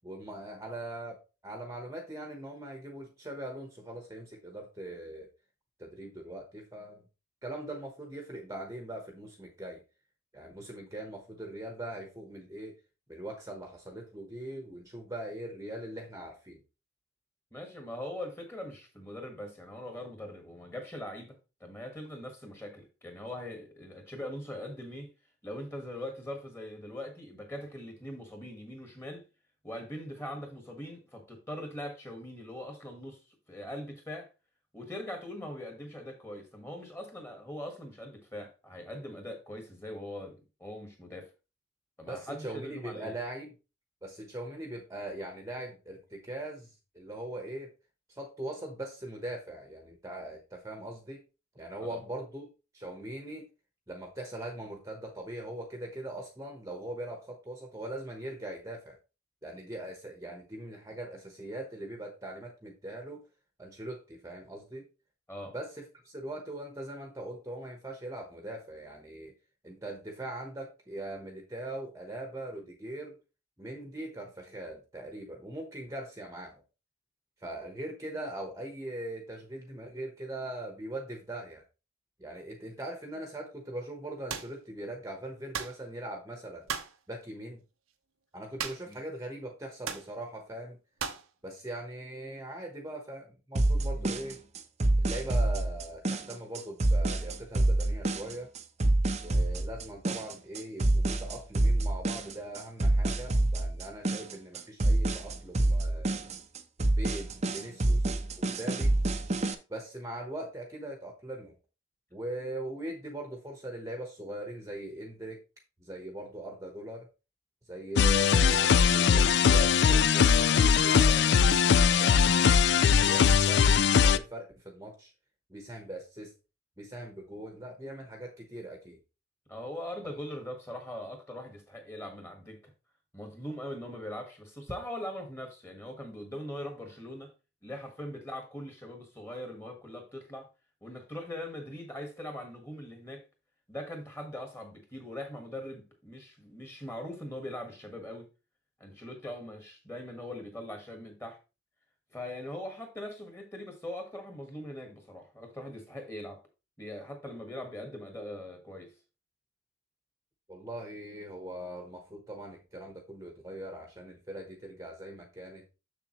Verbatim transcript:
وم- على على معلوماتي يعني ان هم هيجيبوا تشابي الونسو، خلاص هيمسك اداره التدريب دلوقتي. فالكلام ده المفروض يفرق بعدين بقى في الموسم الجاي. يعني الموسم الجاي المفروض الريال بقى هيفوق من الايه، من الوكسه اللي حصلت له دي، ونشوف بقى ايه الريال اللي احنا عارفينه. ماشي، ما هو الفكره مش في المدرب بس. يعني هو لو غير مدرب وما جابش لعيبه، طب ما هي هتفضل نفس مشاكلك. يعني هو هي... تشابي الونسو هيقدم ايه لو انت زي دلوقتي ظرف زي دلوقتي باكاتك الاثنين مصابين يمين وشمال، وقلبين دفاع عندك مصابين، فبتضطر تلعب تشاوميني اللي هو اصلا نص في قلب دفاع، وترجع تقول ما هو بيقدمش اداء كويس. طب ما هو مش اصلا هو اصلا مش قلب دفاع، هيقدم اداء كويس ازاي وهو هو مش مدافع؟ فما بس حدش يقدر تشاوميني يلوم بيبقى عليه. لاعب بس تشاوميني بيبقى يعني لاعب ارتكاز، اللي هو ايه، خط وسط بس مدافع. يعني انت انت فاهم قصدي. يعني هو اه برضو تشاوميني لما بتحصل هجمه مرتده طبيعي هو كده كده اصلا لو هو بيلعب خط وسط هو لازم يرجع يدافع. لان دي أس... يعني دي من الحاجه الاساسيات اللي بيبقى التعليمات مديها له انشيلوتي، فاهم قصدي. اه بس في نفس الوقت هو انت زي ما انت قلت هو ما ينفعش يلعب مدافع. يعني انت الدفاع عندك يا ميليتاو، الابا، روديجير، مندي، كارفخال تقريبا، وممكن جارسيا معاهم. فغير كده او اي تشغيل دماغ غير كده بيودي في داهيه. يعني انت انت عارف ان انا ساعات كنت بشوف برضه انشيلوتي بيرجع فالفيردي مثلا يلعب مثلا باك يمين. انا كنت بشوف حاجات غريبه بتحصل بصراحه، فاهم. بس يعني عادي بقى، فاهم. المفروض برضه ايه، اللعيبه تهتم برضه بلياقتها البدنيه شويه. ولازم طبعا ايه يبقوا متأقلمين مع بعض، ده اهم حاجه. لان انا شايف ان مفيش اي تأقلم آه، بين فينيسيوس ومبابي. بس مع الوقت اكيد هيتأقلموا. و- ويدي برضه فرصه للعيبه الصغيرين زي اندريك، زي برضه اردا دولار، زي الفرق في الماتش، بيساهم باسيست، بيساهم بجول، لا بيعمل حاجات كتير اكيد. هو اردا جولر ده بصراحه اكتر واحد يستحق يلعب من على الدكه. مظلوم قوي ان هو ما بيلعبش، بس بصراحه هو اللي عمله في نفسه. يعني هو كان قدامه ان هو يروح برشلونه اللي هي حرفيا بتلعب كل الشباب الصغير، المواهب كلها بتطلع، وانك تروح لريال مدريد عايز تلعب على النجوم اللي هناك. ده كان تحدي اصعب بكتير، ورايح مع مدرب مش مش معروف ان هو بيلعب الشباب قوي. انشيلوتي هو مش دايما هو اللي بيطلع الشباب من تحت. فيعني هو حط نفسه في الحته دي، بس هو اكتر واحد مظلوم هناك بصراحه، اكتر واحد يستحق يلعب. بي- حتى لما بيلعب بيقدم اداء كويس. والله هو المفروض طبعا الكلام ده كله يتغير عشان الفرقة دي ترجع زي ما كانت.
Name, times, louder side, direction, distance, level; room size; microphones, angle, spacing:
voice 1, 0.0-5.3 5.8-7.0 7.4-9.8 10.3-12.7 13.1-16.6 42.1-43.5 44.0-47.7 48.1-51.2 51.5-52.5 52.7-53.5 53.9-59.0 59.4-63.2 63.6-64.9 65.5-69.3 69.6-73.2 73.6-76.6 77.4-81.6 82.2-86.7 87.1-87.6 88.3-90.8 91.4-94.4 95.0-98.5 99.2-106.2 107.0-109.0 109.7-111.5 112.1-115.4 115.8-117.1 117.7-123.7 124.0-125.1 125.5-126.3 126.8-129.0 160.5-165.6, right 1 dB, 15° right, 1.0 m, -41 dB
voice 2, 17.5-21.3 21.6-25.1 25.4-29.2 29.6-34.3 34.7-41.3 42.0-43.1 51.8-52.0 65.3-65.5 88.9-89.0 93.9-94.1 129.5-132.6 133.1-137.3 137.6-140.5 140.8-143.2 143.7-148.3 148.8-151.4 152.1-156.4 156.8-158.9, left 1 dB, 10° left, 1.5 m, -41 dB
sound 1, 84.3-84.5 85.5-85.8 86.7-87.0 88.6-89.0 89.2-89.3 89.8-90.1 91.0-91.3, right 7 dB, 90° right, 1.0 m, -36 dB
sound 2, 93.6-109.6, right 1 dB, 35° right, 0.7 m, -27 dB
sound 3, 118.0-124.2, left 7 dB, 55° left, 0.3 m, -21 dB
7.0 x 6.8 x 3.0 m
head